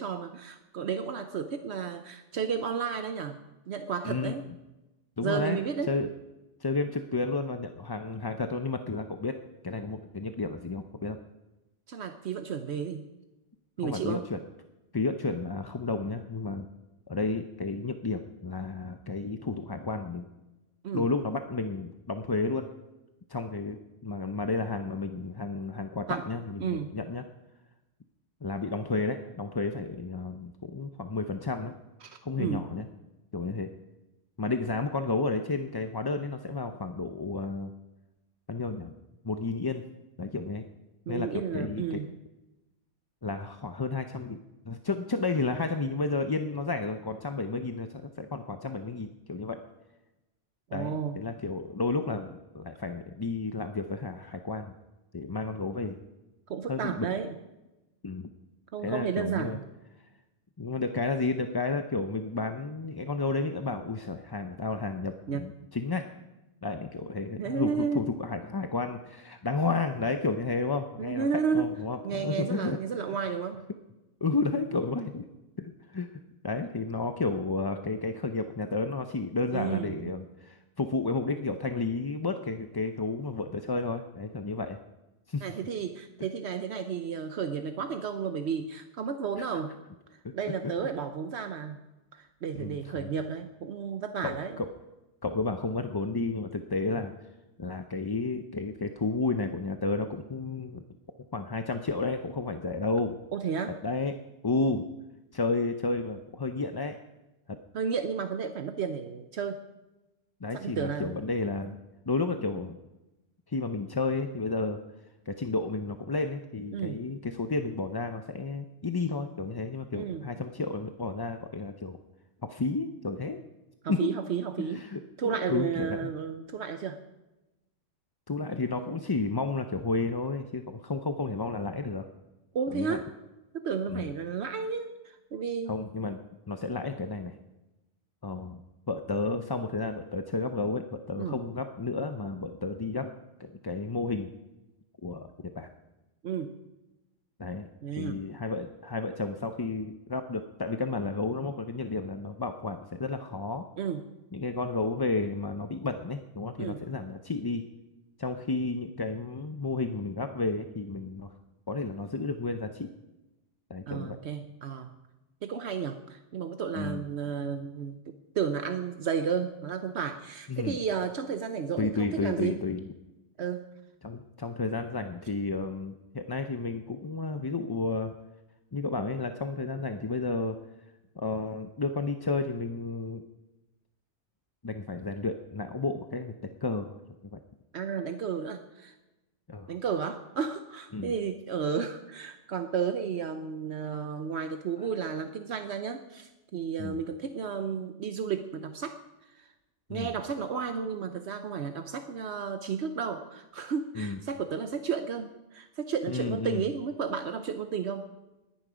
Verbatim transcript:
trò mà đấy cũng là sở thích là chơi game online đấy nhỉ, nhận quà thật đấy, Ừ, đúng rồi giờ mình đấy, mới biết đấy. chơi chơi game trực tuyến luôn và nhận hàng hàng thật luôn, nhưng mà thực ra cậu biết cái này có một cái nhược điểm là gì không? Cậu biết không? Chắc là phí vận chuyển về thì mình Không phải phải chịu phí vận không? chuyển, phí vận chuyển là không đồng nhá, nhưng mà ở đây cái nhược điểm là cái thủ tục hải quan của mình, đôi lúc Ừ. nó bắt mình đóng thuế luôn trong cái mà mà đây là hàng mà mình hàng hàng quà tặng nhá, Tặng. mình Ừ. nhận nhá, là bị đóng thuế đấy, đóng thuế phải ờ, cũng khoảng mười phần trăm đấy, không hề nhỏ Ừ. nhé, kiểu như thế. Mà định giá một con gấu ở đấy trên cái hóa đơn ấy nó sẽ vào khoảng độ uh, bao nhiêu nhỉ, một nghìn yên đấy, kiểu như thế. Nên là Mình kiểu yên là cái cái ừ. là khoảng hơn hai trăm nghìn. Trước trước đây thì là hai trăm nghìn, nhưng bây giờ yên nó rẻ rồi, còn trăm bảy mươi nghìn, nó sẽ sẽ còn khoảng trăm bảy mươi nghìn, kiểu như vậy. Đấy, thế Ồ, là kiểu đôi lúc là lại phải đi làm việc với hải hải quan để mang con gấu về, cũng phức hơi bực tạp bực. đấy, Ừ. không Thế không hề là đơn kiểu như, giản. nhưng mà được cái là gì, được cái là kiểu mình bán những cái con gấu đấy, mình đã bảo ui giời, hàng của tao là hàng nhập Nhật. chính ngạch đấy, kiểu thế, thủ thủ thủ tục hải hải quan đáng hoang đấy, kiểu như thế đúng không, nghe nó phách đúng không, đúng nghe không? nghe rất là nghe rất là oai đúng không? Ừ, đấy kiểu như vậy. Đấy thì nó kiểu ờ, cái cái khởi nghiệp của nhà tớ nó chỉ đơn giản là để Ừ. ờ, phục vụ cái mục đích kiểu thanh lý bớt cái cái gấu mà vợ tớ chơi thôi, đấy kiểu như vậy. Này thế thì thế thì này thế này thì ờ, khởi nghiệp này quá thành công luôn, bởi vì có mất vốn đâu. Đây là tớ phải bỏ vốn ra mà, để Ừ, để khởi nghiệp đấy cũng vất vả cậu đấy. cậu cậu cứ bảo không mất vốn đi, nhưng mà thực tế là là cái cái cái thú vui này của nhà tớ nó cũng, cũng khoảng hai trăm triệu đấy, cũng không phải rẻ đâu, Ô thế thật á? đấy. U chơi chơi mà cũng hơi nghiện đấy, thật. Hơi nghiện nhưng mà vấn đề phải mất tiền để chơi. Đấy Sao mình chỉ tưởng là kiểu là vấn đề là đôi lúc là kiểu khi mà mình chơi ấy, thì bây giờ cái trình độ mình nó cũng lên ấy, thì ừ cái cái số tiền mình bỏ ra nó sẽ ít đi thôi, kiểu như thế. Nhưng mà kiểu ừ hai trăm triệu mình bỏ ra gọi là kiểu học phí, kiểu thế. học phí học phí học phí thu lại Ừ, được kiểu vậy. ờ, thu lại được chưa? Thu lại thì nó cũng chỉ mong là kiểu huề thôi, chứ cũng không không không thể mong là lãi được, Ô kiểu thế như á? vậy. Cứ tưởng nó Ừ. phải là lãi nhé, bởi vì Không, nhưng mà nó sẽ lãi ở cái này này. ờ, Vợ tớ sau một thời gian vợ tớ chơi gắp gấu ấy, vợ tớ ừ không gắp nữa mà vợ tớ đi gắp cái, cái mô hình của Nhật Bản. ừ Đấy nghe à? thì hai vợ hai vợ chồng sau khi gắp được, tại vì căn bản là gấu nó có cái nhược điểm là nó bảo quản sẽ rất là khó, ừ những cái con gấu về mà nó bị bẩn ấy đúng không, thì nó sẽ ừ giảm giá trị đi. Trong khi những cái mô hình mà mình gắp về ấy, thì mình nó có thể là nó giữ được nguyên giá trị, đấy kiểu như Ờ, vậy. ok. Ờ, thế cũng hay nhở, nhưng mà cái tội là Ừ. ờ, tưởng là ăn dày cơ, nó là không phải. Thế thì Ừ. ờ, trong thời gian rảnh rỗi thì tùy Thông tùy thích tùy làm tùy gì? tùy Ừ. trong trong thời gian rảnh thì ờm, hiện nay thì mình cũng ờ, ví dụ ờ, như cậu bảo ấy, là trong thời gian rảnh thì bây giờ ờ, đưa con đi chơi thì mình đành phải rèn luyện não bộ bằng cách mình đánh cờ, kiểu như vậy. À, đánh cờ nữa à? Đánh Ờ. cờ á? Ừ. Thế thì ở còn tớ thì um, ờ, ngoài cái thú vui là làm kinh doanh ra nhá, thì Ừ. ờ, mình còn thích um, đi du lịch và đọc sách. Ừ. Nghe đọc sách nó oai thôi nhưng mà thật ra không phải là đọc sách ờ, trí thức đâu. Ừ. Sách của tớ là sách truyện cơ, sách truyện là Ừ. chuyện ngôn tình Ừ. ấy, không biết vợ bạn có đọc truyện ngôn tình không?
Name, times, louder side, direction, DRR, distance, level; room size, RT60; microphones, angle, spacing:
voice 1, 0.0-3.4 3.7-4.4 5.2-5.9 11.9-13.1 13.8-14.2 20.8-21.1 26.1-26.2 26.6-26.9 32.0-32.7 41.1-42.1 50.7-51.2 56.5-57.4 58.7-59.6 65.3-65.5 67.4-68.0 71.0-71.7 72.0-73.6 79.5-80.1 85.4-89.7 90.3-91.8 92.1-94.6 103.3-103.8 107.7-109.6 110.5-111.1 116.7-117.0 119.9-120.3 123.8-124.8 125.2-127.0 132.5-133.0 133.5-135.7 141.2-141.4 146.2-146.6 147.8-148.2 153.8-154.0 156.6-156.8 163.9-164.9 165.4-172.6 173.4-173.6 187.7-188.9 189.7-199.0 199.3-199.5 199.9-208.2, right 6 dB, 75° right, 8 dB, 1.1 m, -32 dB
voice 2, 4.0-4.3 5.2-5.6 5.9-6.1 6.6-9.3 9.6-11.2 13.8-14.4 14.9-16.7 17.1-20.3 20.9-22.7 23.3-23.8 24.0-27.2 28.4-31.7 32.2-32.9 33.3-33.7 34.4-37.7 38.5-38.9 39.2-39.8 40.2-40.7 41.1-42.0 43.2-49.6 50.7-54.7 55.1-56.0 56.7-57.1 58.0-58.3 58.8-59.6 60.6-66.1 66.6-71.3 71.5-72.8 74.2-75.2 75.6-76.1 76.4-84.8 85.3-85.5 89.4-89.5 90.2-90.3 90.6-90.7 92.6-93.1 94.2-94.7 95.2-97.1 97.6-100.8 101.3-103.2 103.8-104.1 104.4-104.9 105.3-107.0 107.5-107.6 110.4-111.8 112.1-112.8 113.5-114.8 115.3-122.0 122.4-123.4 123.9-124.1 124.7-126.1 128.3-132.0 132.7-133.0 133.9-134.1 135.7-136.2 136.5-137.3 138.2-138.6 138.9-143.1 143.4-144.3 145.0-145.7 147.4-147.7 148.0-153.7 154.3-157.6 158.2-161.3 161.7-162.9 163.7-164.2 166.7-167.0 170.5-170.8 171.8-172.8 174.0-178.1 178.7-180.6 181.2-183.2 184.6-187.0 187.3-187.4 189.5-189.7 190.9-191.1 194.8-194.9 196.8-197.0 199.9-200.1 204.0-204.2 206.1-206.6, left 3 dB, 30° left, 7 dB, 0.5 m, -32 dB
20.0 x 10.5 x 5.0 m, 1.0 s
omnidirectional pair, 1.1 m